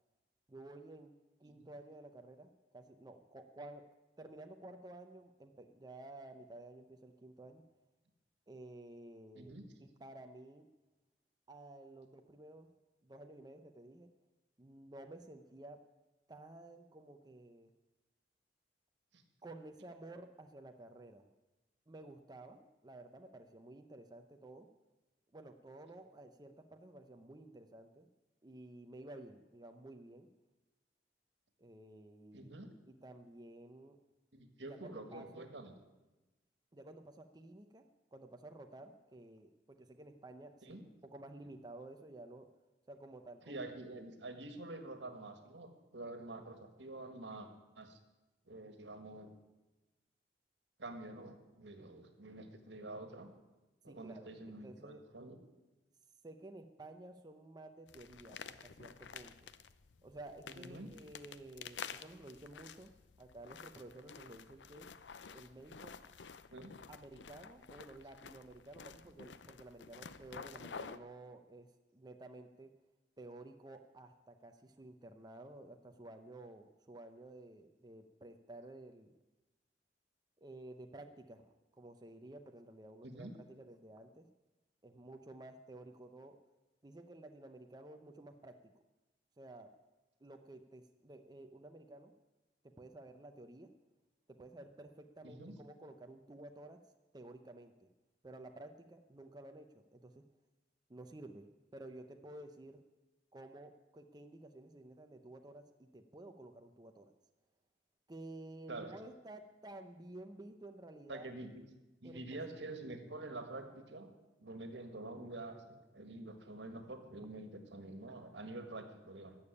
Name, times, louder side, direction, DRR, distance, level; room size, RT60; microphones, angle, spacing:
voice 1, 0.5-1.1 1.4-3.8 4.2-7.6 8.5-9.5 9.8-10.7 11.5-12.7 13.0-14.1 14.6-15.8 16.3-17.7 19.4-21.3 21.9-24.7 25.3-28.1 28.4-30.3 31.6-32.5 32.9-34.0 34.7-35.5 36.7-40.8 41.0-42.5 42.9-43.6 53.9-55.1 56.2-59.5 60.0-62.9 63.2-64.9 65.3-66.0 66.9-72.7 73.2-79.1 80.4-84.3 84.8-86.4 86.8-88.7 89.4-89.7 90.2-92.1 92.6-93.7 94.3-96.8 97.1-97.9 98.2-100.3 100.9-102.8 103.3-107.1 108.1-111.3 112.0-112.4, right 2 dB, 25° right, 5 dB, 0.7 m, -53 dB
voice 2, 9.3-9.6 19.1-19.2 32.3-32.7 34.3-35.7 40.6-40.8 43.5-47.5 47.7-48.0 48.5-49.3 50.8-53.3 53.8-55.4 60.5-60.9 66.5-66.7 83.0-83.3 95.2-95.5 108.7-108.9 111.1-111.6 112.0-114.1 114.4-119.4, right 2 dB, 75° right, 7 dB, 1.7 m, -47 dB
sound 1, 57.9-71.0, left 6 dB, 80° left, 0.6 m, -51 dB
13.5 x 7.1 x 9.8 m, 1.1 s
head